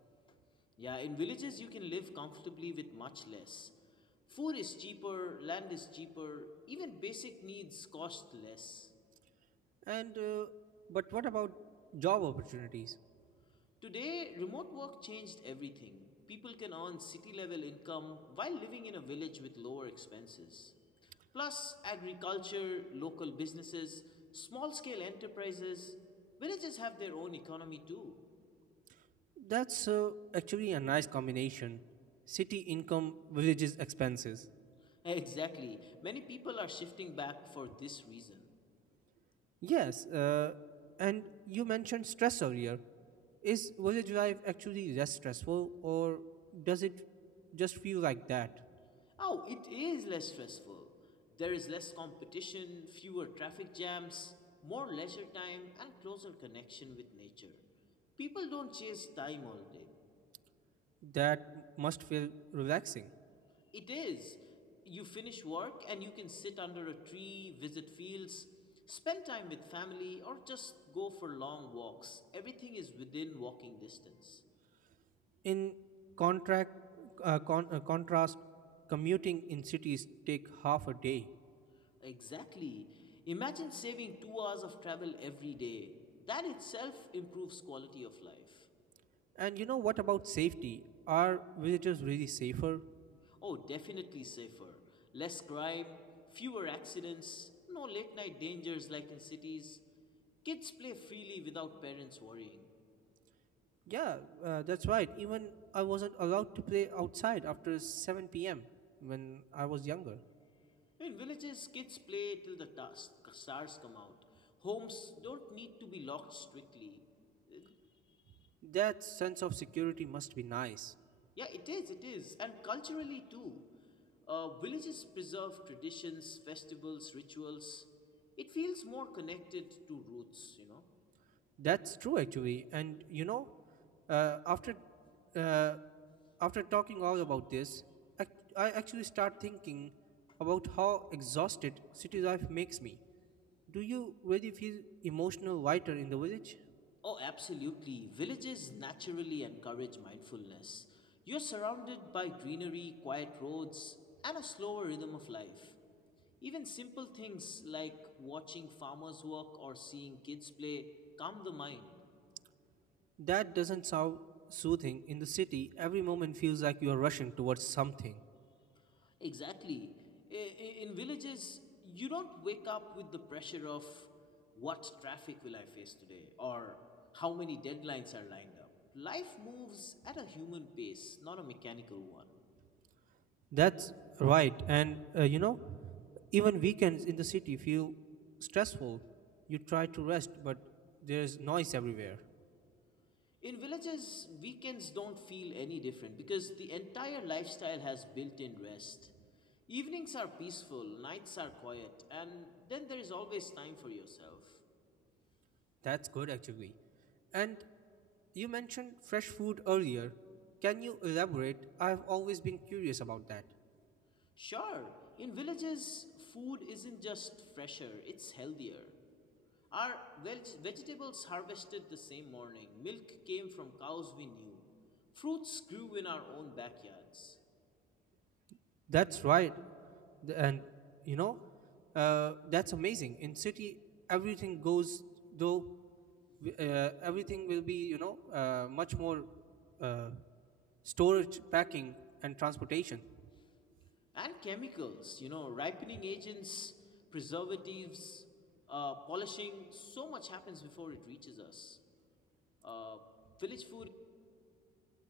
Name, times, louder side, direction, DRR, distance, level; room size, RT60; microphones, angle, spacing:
voice 1, 0.8-3.7 4.3-8.9 13.8-20.7 21.0-25.9 26.4-28.2 34.8-38.5 49.2-50.9 51.3-54.3 54.6-57.6 58.2-59.9 63.7-64.5 64.9-68.5 68.9-74.4 82.0-85.9 86.3-88.7 93.2-96.0 96.3-99.8 100.4-102.6 111.0-117.0 117.5-117.7 121.4-123.7 124.3-127.8 128.4-130.8 142.1-142.2 143.7-143.8 147.0-154.0 154.2-155.7 156.4-160.9 161.2-161.9 169.0-169.9 170.3-174.1 174.6-176.8 177.1-178.7 178.9-182.2 193.4-199.1 199.7-204.6 214.4-218.9 219.7-224.6 225.1-227.4 244.1-246.7 247.1-248.2 248.7-251.8 252.6-253.0 253.4-253.9, left 4 dB, 30° left, 9 dB, 1.2 m, -44 dB
voice 2, 9.9-10.5 10.9-11.5 11.9-12.9 29.4-31.8 32.3-34.4 39.6-40.5 41.0-42.8 43.4-46.2 46.5-46.9 47.5-48.5 61.0-63.1 75.4-75.7 76.2-76.7 77.0-78.3 78.9-81.3 89.4-90.8 91.1-92.8 103.9-108.7 109.0-110.2 118.6-120.9 131.6-133.5 134.1-134.8 135.3-135.8 136.4-137.8 138.2-138.3 138.5-139.9 140.4-143.0 143.7-146.5 163.2-164.2 164.5-168.2 183.5-185.6 186.3-187.9 188.5-189.0 189.5-190.6 191.0-192.2 205.8-206.7 207.3-207.6 208.4-210.1 210.6-213.4 228.9-229.5 230.2-230.6 231.1-231.4 231.9-233.8 234.1-235.0 235.3-235.6 236.4-239.2 239.8-240.2 241.0-242.0 242.2-243.0, right 12 dB, 55° right, 22 dB, 0.4 m, -35 dB
24.5 x 16.0 x 8.6 m, 2.7 s
cardioid pair, 110°, 17 cm